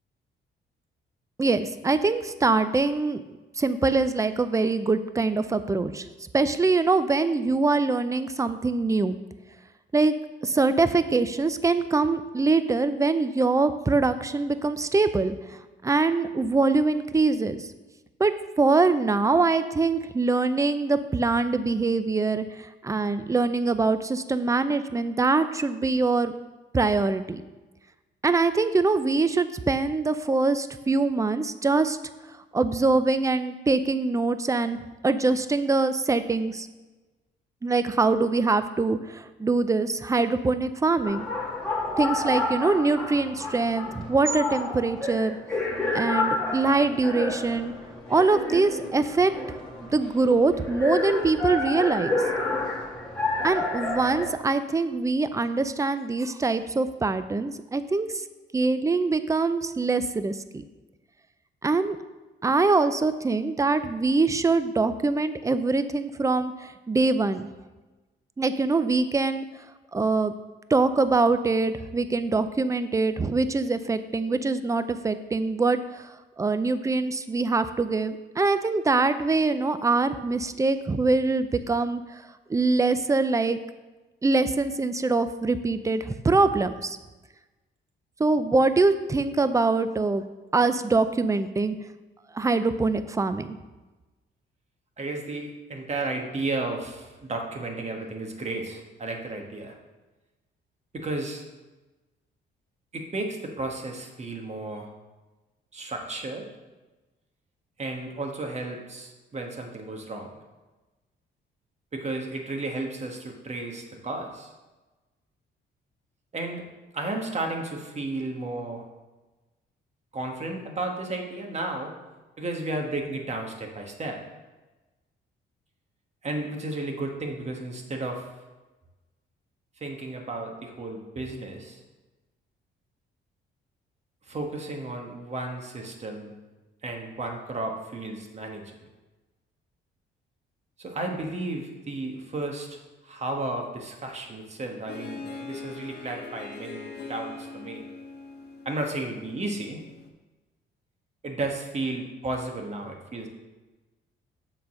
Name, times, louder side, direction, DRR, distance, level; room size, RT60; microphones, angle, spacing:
voice 1, 1.4-3.2 3.6-9.2 9.9-10.1 10.4-17.7 18.2-26.3 26.7-27.4 28.2-32.0 32.5-34.8 35.0-36.7 37.6-41.3 42.0-45.4 45.9-47.7 48.1-49.3 49.8-52.2 53.4-58.1 58.5-60.6 61.6-62.0 62.4-67.5 68.4-69.5 69.9-70.3 70.7-76.1 76.4-82.2 82.5-83.6 84.2-87.0 88.2-90.2 90.5-91.8 92.3-93.6, right 3 dB, 15° right, 11 dB, 0.5 m, -24 dB
sound 1, 41.0-54.3, left 2 dB, 5° left, 1.9 m, -30 dB
voice 2, 95.0-99.7 100.9-101.4 102.9-104.9 105.7-106.5 107.8-110.3 111.9-114.5 116.3-116.6 116.9-118.8 120.1-121.9 122.4-124.2 126.2-128.3 129.8-131.8 134.3-136.3 136.8-138.8 140.8-142.8 143.0-147.8 148.6-149.8 151.2-153.3, right 2 dB, 35° right, 2 dB, 1.4 m, -33 dB
Harp, 144.9-150.1, left 4 dB, 55° left, 1.2 m, -41 dB
7.0 x 3.9 x 6.4 m, 1.2 s
cardioid pair, 90°, 20 cm